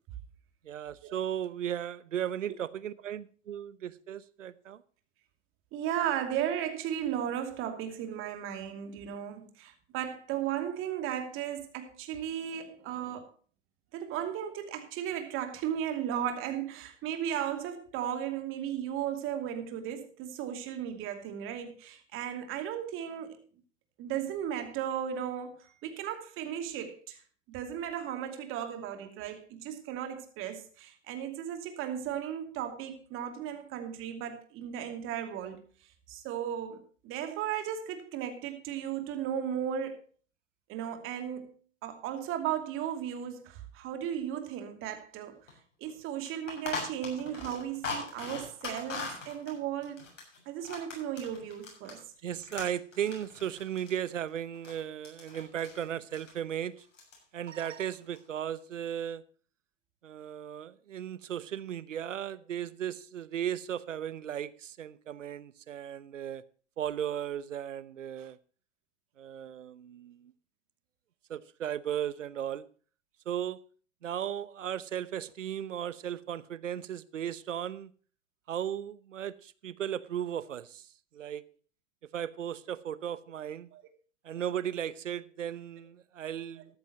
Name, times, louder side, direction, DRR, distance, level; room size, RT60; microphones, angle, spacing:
voice 1, 0.6-4.8 52.2-56.8 57.3-59.2 60.0-66.4 66.8-68.4 69.2-70.3 71.3-72.7 73.3-73.6 74.0-77.9 78.5-80.9 81.1-81.4 82.1-83.7 84.2-86.8, right 10 dB, 80° right, 18 dB, 1.0 m, -36 dB
voice 2, 5.7-13.3 13.9-23.4 24.0-27.2 27.5-35.6 36.1-40.0 40.7-41.6 41.8-45.4 45.8-50.0 50.5-52.0 83.7-83.8, right 10 dB, 35° right, 6 dB, 2.7 m, -35 dB
sound 1, 45.5-45.6 45.8-45.9 46.3-52.0 52.3-54.8 55.0-55.8 56.1-56.3 56.8-57.2 57.4-58.2, left 4 dB, 80° left, 7.0 m, -41 dB
14.0 x 13.0 x 3.0 m, 0.40 s
hypercardioid pair, 115°, 37 cm